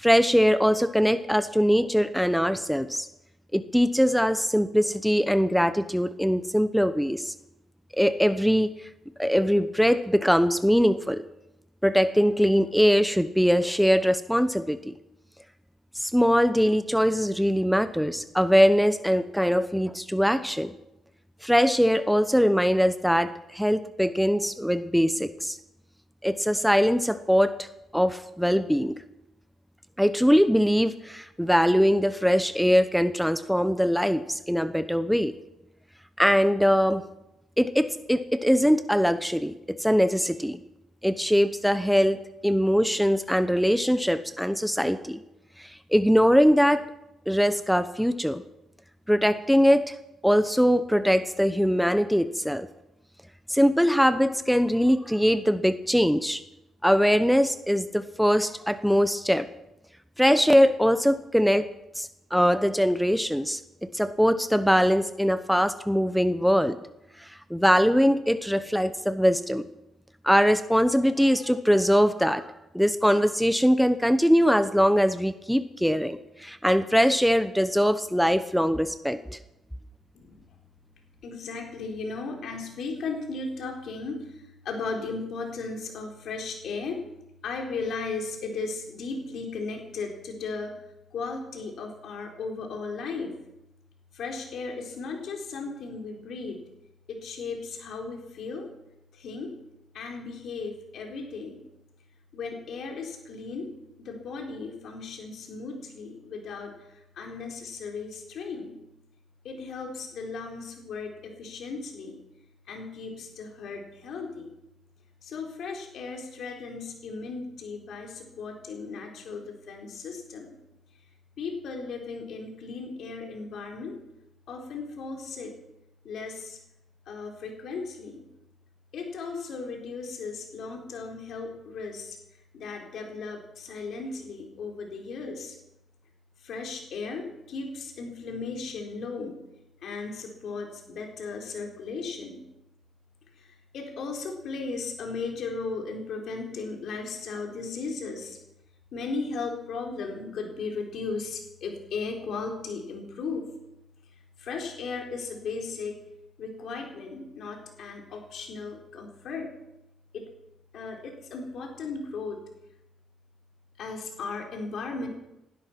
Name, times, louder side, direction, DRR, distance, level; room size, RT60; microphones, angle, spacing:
voice 1, 0.0-3.1 3.5-7.3 8.0-8.7 9.2-11.2 11.8-14.9 15.9-20.7 21.4-25.6 26.2-27.7 27.9-29.0 30.0-35.3 36.2-37.0 37.6-40.6 41.0-42.2 42.4-45.2 45.6-46.8 47.3-48.4 49.1-50.0 50.2-52.7 53.5-56.4 56.8-59.5 60.2-61.7 62.0-63.6 63.9-66.8 67.5-69.7 70.2-72.4 72.7-79.4, equal, ahead, 11 dB, 0.8 m, -22 dB
voice 2, 81.2-87.0 87.4-90.8 91.1-93.3 94.1-96.6 97.1-98.7 99.1-99.5 99.9-101.6 102.3-103.7 104.0-108.8 109.4-112.2 112.7-114.5 115.2-120.5 121.4-124.0 124.5-125.5 126.0-126.6 127.1-128.2 128.9-132.2 132.5-135.6 136.4-139.4 139.8-142.4 143.4-148.4 148.9-153.5 154.4-156.0 156.4-159.5 160.1-160.3 160.7-162.4 163.8-165.1, left 4 dB, 70° left, 2 dB, 4.3 m, -36 dB
19.0 x 12.0 x 6.0 m, 0.89 s
cardioid pair, 90°, 0 cm